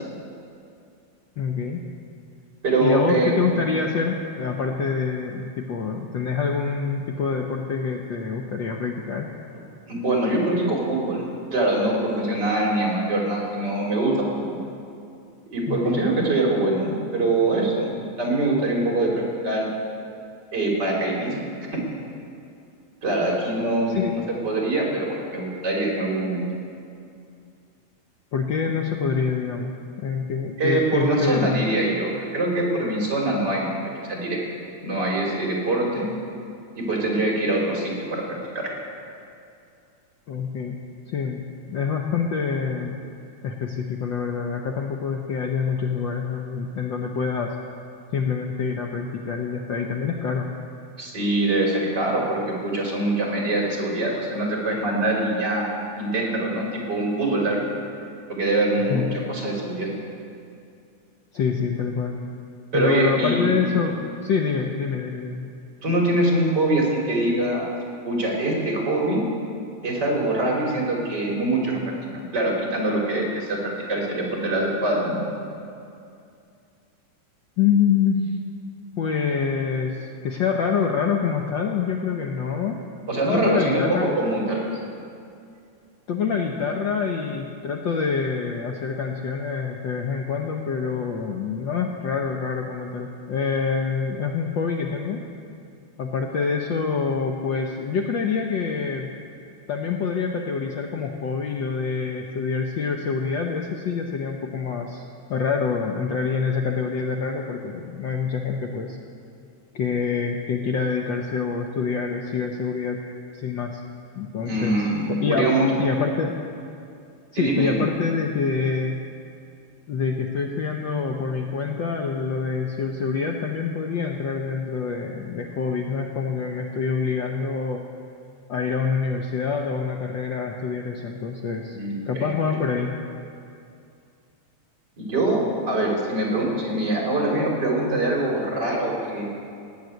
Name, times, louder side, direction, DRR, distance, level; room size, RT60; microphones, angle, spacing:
voice 1, 1.4-1.8 2.8-9.3 15.7-16.0 23.9-24.1 28.3-31.7 40.3-40.8 41.1-41.4 41.7-43.0 43.4-47.5 48.1-50.5 58.9-59.1 61.3-62.1 62.7-63.9 64.2-65.5 77.6-78.3 79.0-82.8 83.4-84.1 86.1-95.2 96.0-99.1 99.7-105.0 105.3-109.0 109.7-113.0 113.3-113.8 114.1-114.8 115.1-115.5 115.8-116.3 117.3-119.0 119.9-127.8 128.5-131.8 132.0-133.0, left 6 dB, 85° left, 2 dB, 1.0 m, -26 dB
voice 2, 2.6-3.5 9.9-11.2 11.5-14.6 15.5-19.7 20.5-21.3 21.7-21.8 23.0-26.5 30.6-34.4 34.8-36.1 36.8-38.2 38.5-38.8 51.0-55.7 56.0-57.7 58.3-59.9 62.7-63.7 65.8-67.7 68.0-69.2 69.8-71.8 72.1-75.2 83.1-84.7 114.4-115.7 117.4-117.8 131.7-132.6 135.0-139.3, right 2 dB, 35° right, -2 dB, 3.9 m, -24 dB
18.5 x 8.1 x 9.3 m, 2.5 s
omnidirectional pair, 3.3 m